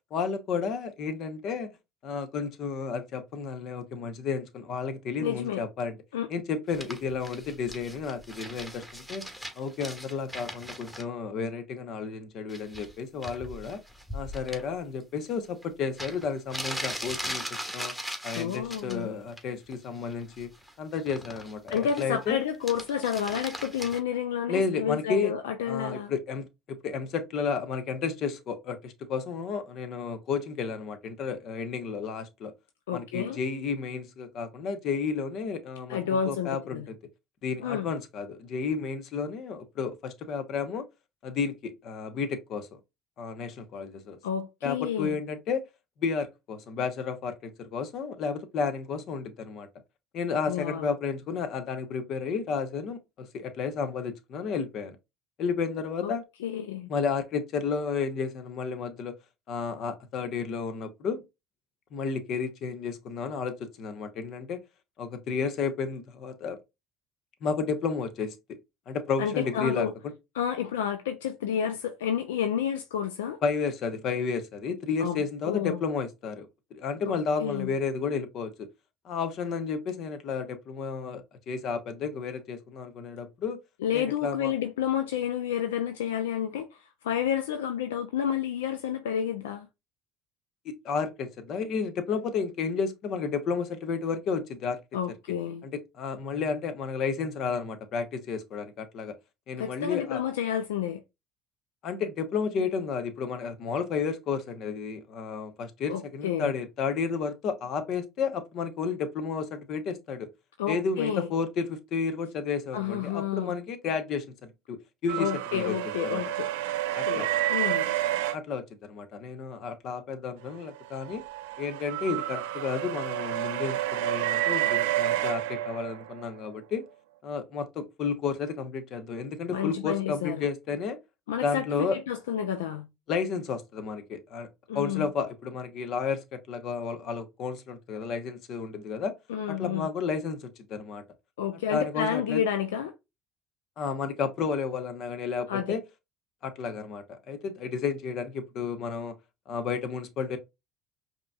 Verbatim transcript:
వాళ్ళు కూడా ఏంటంటే ఆహ్, కొంచెం అది చెప్పంగాల్నే ఓకే. మంచిదే ఎంచుకున్నా. వాళ్ళకి తెలీదు ముందు నిజమే. చెప్పాలంటే. హ్మ్. నేను చెప్పాను. ఇది ఇలా ఉండిద్ది డిజైను. నాకు దీని మీద ఇంట్రెస్ట్ ఉంటే ఓకే. అందరిలా కాకుండా కొంచెం వెరైటీగానే ఆలోచించాడు వీడని జెప్పేసి వాళ్ళు గూడా ఆ! సరేరా అని జెప్పేసి సపోర్ట్ చేశారు. దానికి సంబంధించి ఆ కోచింగ్ ఇప్పించడం, ఆ ఇంట్రెస్ట్ ఓహ్! ఆ టెస్ట్‌కి సంబంధించి అంతా చేశారనమాట. అంటే అది ఎట్లయితే సెపరేట్‌గా కోర్స్‌లో చదవాలా? లేకపోతే ఇంజినీరింగ్‌లోనే లేదు. లేదు. సివిల్ మనకి సైడ్ ఆహ్, అటెళ్ళాలా? ఇప్పుడు ఎం ఇప్పుడు ఎంసెట్‌లలా మనకి ఎంట్రన్స్ టెస్ట్ కో ఆహ్, టెస్ట్ కోసం నేను కోచింగ్‌కెళ్ళాననమాట. ఇంటర్ ఎండింగ్‌లో లాస్ట్‌లో. మనకి ఓకే. జేఈఈ మెయిన్స్‌గా కాకుండా జేఈలోనే ఆహ్, మనకి ఇంకో అడ్వాన్స్ పేపర్ ఉండిద్ది. ఉంటది. దీని హ్మ్. అడ్వాన్స్ కాదు. జేఈఈ మెయిన్స్‌లోనే ఇప్పుడు ఫస్ట్ పేపరేమో ఆహ్, దీనికి ఆహ్, బీటెక్ కోసం ఆహ్, national colleges. Okay. Paper two ఏంటంటే బీఆర్క్ కోసం బ్యాచలర్ ఆఫ్ ఆర్కిటెక్చర్ కోసం లేకపోతే ప్లానింగ్ కోసం ఉండిద్దనమాట. నేను ఆ సెకండ్ వావ్! పేపర్ ఎంచుకొని ఆహ్, దానికి ప్రిపేర్ అయ్యి రాసాను. సి ఎట్లైనా సంపాదించుకున్నాను ఎళ్ళిపోయాను. ఎళ్ళిపోయిన తర్వాత ఓకే. మళ్ళీ ఆర్కిటెక్చర్‌లో ఏం చేశాను మళ్ళీ మధ్యలో ఆహ్, ఆహ్, థర్డ్ ఇయర్‌లో ఉన్నప్పుడు మళ్ళీ కెరీర్ చేంజ్ చేసుకుందామని ఆలోచనొచ్చిందనమాట. ఏంటంటే ఒక మూడు ఇయర్స్ అయిపోయిన తర్వాత మాకు డిప్లొమా వచ్చేసిద్ది. అంటే అంటే ప్రొఫెషనల్ డిగ్రీలా కాదు. కాకుండా ఆ! ఇప్పుడు ఆర్కిటెక్చర్ మూడు ఇయర్స్ ఎన్ని ఎన్ని ఇయర్స్ కోర్సా? ఐదు ఇయర్స్ అది. ఐదు ఇయర్స్ అది. మూడు ఇయర్స్ చేసిన అబ్బో! తర్వాత డిప్లొమా ఇస్తారు. అంటే మళ్ళీ తర్వాత ఓకే. మళ్ళీ వేరేది గూడా ఎళ్ళిపోవచ్చు. ఆ ఆప్షన్ ఉందని జెప్పేసి నేనిట్లా డిప్లొమా చేసి ఆపేద్దాం. ఇంక వేరేది చేసుకుందాం అనుకునేటప్పుడు లేదు నేనిట్లా మా ఒకవేళ డిప్లొమా చేయను వేరేదన్నా చేయాలి అంటే ఐదు ఇయర్స్‌లో కంప్లీట్ అవుతుందా? మళ్ళీ ఇయర్స్ అన్నా పెరిగిద్దా? ఈ ఆర్కిటెక్చర్‌దా? ఈ డిప్లొమా పోతే ఇంకేం చేసుకుంటే మనకి డిప్లొమా సర్టిఫికేట్ వరకే వచ్చిద్ది ఆర్కిటెక్చర్‌కి. ఓకే. అంటే ఆహ్, మళ్ళీ అంటే మనకు లైసెన్స్ రాదనమాట ప్రాక్టీస్ చేసుకోవడానికి అట్లాగా. నేను మళ్ళీ ఖచ్చితంగా ఆహ్, డిప్లొమా చేయాల్సిందే. అంటే డిప్లొమా చేయటం గాదు. ఇప్పుడు మన మామూలుగా ఐదు ఇయర్స్ కోర్స్ అండి అది. ఆహ్, first year, second okay. Year, third year. Third year వరతో ఆపేస్తే అప్పుడు మనకి ఓన్లీ డిప్లొమా సర్టిఫికేట్ ఇస్తాడు. లేదు ఓకే. మిగతా ఫోర్త్ ఇయర్, ఫిఫ్త్ ఇయర్ కూడా చదివేసామనుకోండి ఆహాహా! అప్పుడు మనకి graduation certificate UG okay. Certificate okay. వచ్చిద్దనమాట. Okay. అట్లా. హ్మ్. అట్లా వచ్చిద్దనమాట. నేను అట్లా ఆపేద్దాం అనుకున్నాను. లక్ కానీ ఏంటంటే ఇది కరెక్ట్ కాదు. మనం ముందే ఎంచుకున్నది ఏంటంటే దీనికి మంచి ఆర్కిటెక్ట్ అవ్వాలనుకున్నాం కాబట్టి ఆహ్, మొత్తం ఫుల్ కోర్స్ అయితే కంప్లీట్ చేద్దాం. ఎందుకంటే ఫుల్ మంచి పని కోర్స్ కంప్లీట్ చేశారు. చేస్తేనే మనకి దాంట్లో సర్టిఫికేట్ ఒస్తుంది కదా! లైసెన్స్ వస్తది మనకి. ఆహ్, కౌన్సిల్ హ్మ్. ఆఫ్ ఇప్పుడు మనకి లాయర్స్‌కి ఎట్లాగా వాళ్ళ ఆళ్ళ కౌన్సిల్ ఉంటది కదా! లైసెన్స్ ఉండిద్ది కదా! హ్మ్. అట్లా హ్మ్. మాకు కూడా లైసెన్స్ వచ్చిద్దనమాట. ఓకే. అంటే దానికోసం ప్లాన్ ఎట్లయితే గీయడానికా? ఆ! మనకి అప్రూవల్ ఇవ్వాలన్నా గాని లేపోతే అదే. అట్లాగనమాట. అయితే డిజైన్ చేయడానికి ఇప్పుడు మనం ఆహ్, బయట మున్సిపాలిటీ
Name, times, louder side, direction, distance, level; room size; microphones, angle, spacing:
voice 1, 0.1-1.7 2.0-6.0 6.3-9.3 9.6-13.8 14.1-17.9 18.2-20.5 20.8-22.4 24.5-25.3 25.7-32.5 32.9-36.0 36.3-36.9 37.4-40.9 41.2-42.8 43.2-44.2 44.6-45.7 46.0-49.7 50.1-55.0 55.4-56.2 56.9-59.1 59.5-61.2 61.9-64.6 65.0-66.6 67.4-68.6 68.9-70.1 73.4-78.7 79.0-83.6 83.9-84.5 90.6-94.8 95.7-99.2 99.5-100.2 101.8-110.3 110.7-115.8 116.0-116.3 116.9-117.3 118.3-121.2 121.6-126.9 127.2-131.0 131.4-132.0 133.1-134.5 134.7-139.2 139.5-141.0 141.7-142.4 143.8-145.8 146.4-149.2 149.5-150.4, left 5 dB, 60° left, 0.9 m, -32 dB
voice 2, 5.2-5.6 6.1-6.3 18.3-19.1 21.7-26.1 32.9-33.4 35.9-36.9 37.6-37.9 44.2-45.2 50.5-50.9 56.0-56.1 56.4-56.9 69.2-69.9 70.3-73.4 75.0-75.2 75.4-75.8 77.1-77.7 83.8-89.7 94.9-95.6 99.6-101.0 105.9-106.5 110.6-111.3 112.7-113.5 115.2-116.5 117.1-117.9 129.5-130.5 131.3-132.9 134.7-135.1 139.3-139.9 141.4-142.9 145.5-145.7, left 9 dB, 90° left, 0.4 m, -30 dB
sound 1, 6.7-11.0 12.5-12.9 13.2-14.6 15.6-15.7 16.0-19.0 19.3-19.7 20.0-22.2 22.5-24.0, equal, 5° left, 1.2 m, -39 dB
sound 2, 115.1-118.4 120.7-126.3, right 14 dB, 80° right, 0.4 m, -29 dB
5.1 x 3.0 x 2.2 m
hypercardioid pair, 70°, 0 cm